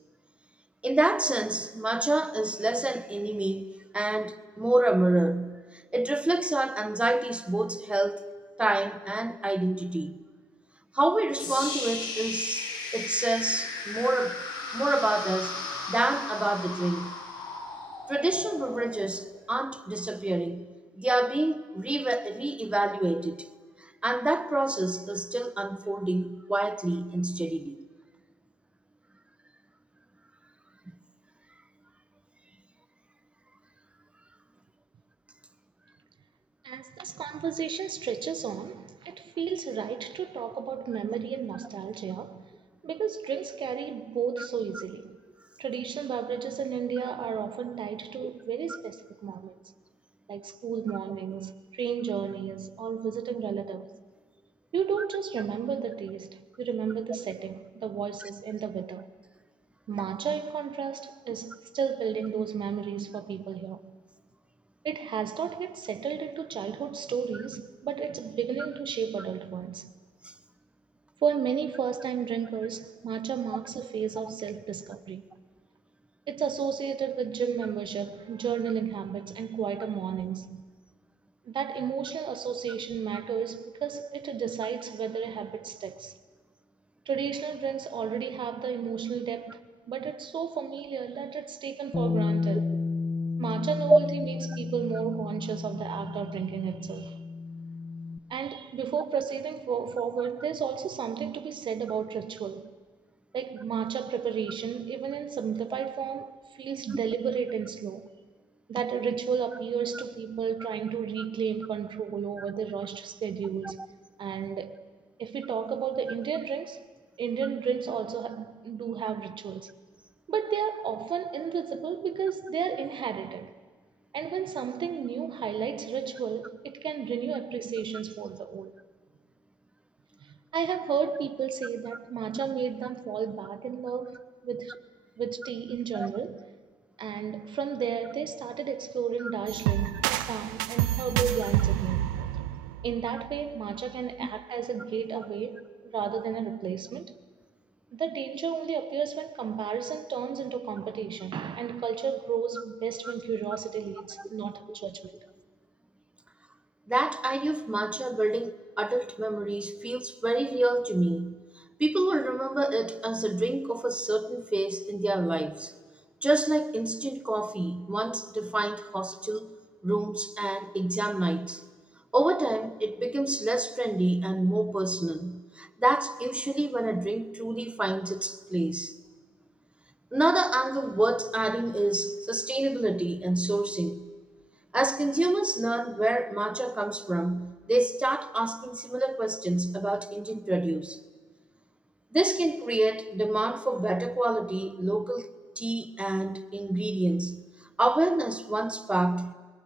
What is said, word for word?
In that sense, matcha is less an enemy and more a mirror. It reflects our anxieties, both health, time, and identity. How we respond to it is it says more more about us than about the drink. Traditional beverages aren't disappearing, they are being re evaluated, and that process is still unfolding quietly and steadily. As this conversation stretches on, it feels right to talk about memory and nostalgia because drinks carry both so easily. Traditional beverages in India are often tied to very specific moments, like school mornings, train journeys, or visiting relatives. You don't just remember the taste, you remember the setting, the voices, and the weather. Matcha, in contrast, is still building those memories for people here. It has not yet settled into childhood stories, but it's beginning to shape adult ones. For many first time drinkers, matcha marks a phase of self discovery. It's associated with gym membership, journaling habits, and quieter mornings. That emotional association matters because it decides whether a habit sticks. Traditional drinks already have the emotional depth, but it's so familiar that it's taken for granted. Matcha novelty makes people more conscious of the act of drinking itself. And before proceeding for- forward, there's also something to be said about ritual. Like matcha preparation, even in simplified form, feels deliberate and slow. That ritual appears to people trying to reclaim control over the rushed schedules. And if we talk about the Indian drinks, Indian drinks also ha- do have rituals, but they are often invisible because they are inherited. And when something new highlights ritual, it can renew appreciations for the old. I have heard people say that matcha made them fall back in love with with tea in general, and from there they started exploring Darjeeling, Assam, and herbal blends again. In that way, matcha can act as a gateway rather than a replacement. The danger only appears when comparison turns into competition, and culture grows best when curiosity leads, not judgment. That idea of matcha building adult memories feels very real to me. People will remember it as a drink of a certain phase in their lives, just like instant coffee once defined hostel rooms and exam nights. Over time, it becomes less trendy and more personal. That's usually when a drink truly finds its place. Another angle worth adding is sustainability and sourcing. As consumers learn where matcha comes from, they start asking similar questions about Indian produce. This can create demand for better quality local tea and ingredients. Awareness once sparked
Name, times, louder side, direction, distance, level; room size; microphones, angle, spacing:
voice 1, 0.8-8.3 8.6-10.2 10.9-14.4 14.7-15.6 15.9-17.1 18.1-23.5 23.8-27.8 44.4-44.5 93.9-94.0 109.9-110.0 135.9-136.1 139.2-139.3 154.2-154.3 156.9-161.4 161.8-165.7 166.2-169.5 169.8-171.6 172.1-179.0 180.1-184.1 184.7-191.0 192.1-195.3 195.6-197.5 197.8-199.3, right 2 dB, 10° right, 1.3 m, -28 dB
sound 1, 11.4-19.4, left 4 dB, 80° left, 7.7 m, -36 dB
voice 2, 36.6-42.5 42.8-45.2 45.6-49.6 50.3-53.9 54.7-59.1 59.9-63.9 64.8-69.9 71.2-75.2 76.3-80.6 81.5-86.2 87.1-92.7 93.4-97.2 98.3-102.7 103.3-108.1 108.7-113.8 114.2-114.8 115.2-116.8 117.2-119.7 120.3-123.5 124.1-128.7 130.2-134.8 135.2-136.4 137.0-142.1 142.8-147.1 147.9-155.1, right 7 dB, 50° right, 1.1 m, -32 dB
Bass guitar, 91.9-98.2, left 4 dB, 25° left, 1.7 m, -32 dB
sound 2, 139.5-143.4, right 13 dB, 80° right, 0.6 m, -28 dB
28.0 x 21.5 x 8.1 m
hypercardioid pair, 45°, 10 cm